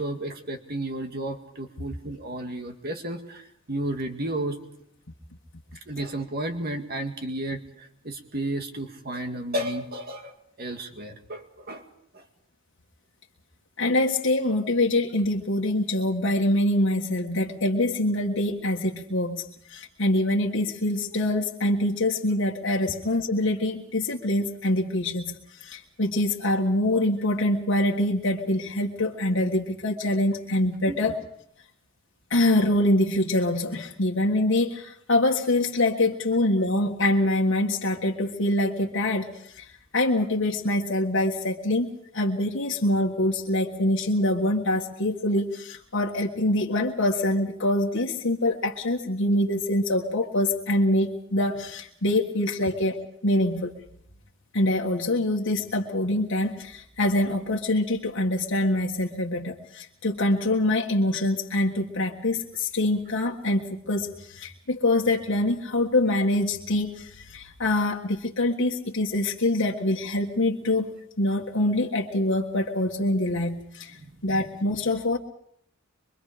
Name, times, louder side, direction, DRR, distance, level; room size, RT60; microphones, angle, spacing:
voice 1, 0.0-4.6 5.9-11.8 12.1-12.2 30.9-31.0 74.0-74.1, right 1 dB, 50° right, 5 dB, 2.0 m, -32 dB
voice 2, 13.8-25.3 25.6-31.1 32.3-39.7 39.9-53.8 54.5-70.9 71.2-74.0 74.2-75.2, left 1 dB, 65° left, -1 dB, 1.6 m, -25 dB
24.5 x 24.0 x 5.1 m, 0.70 s
head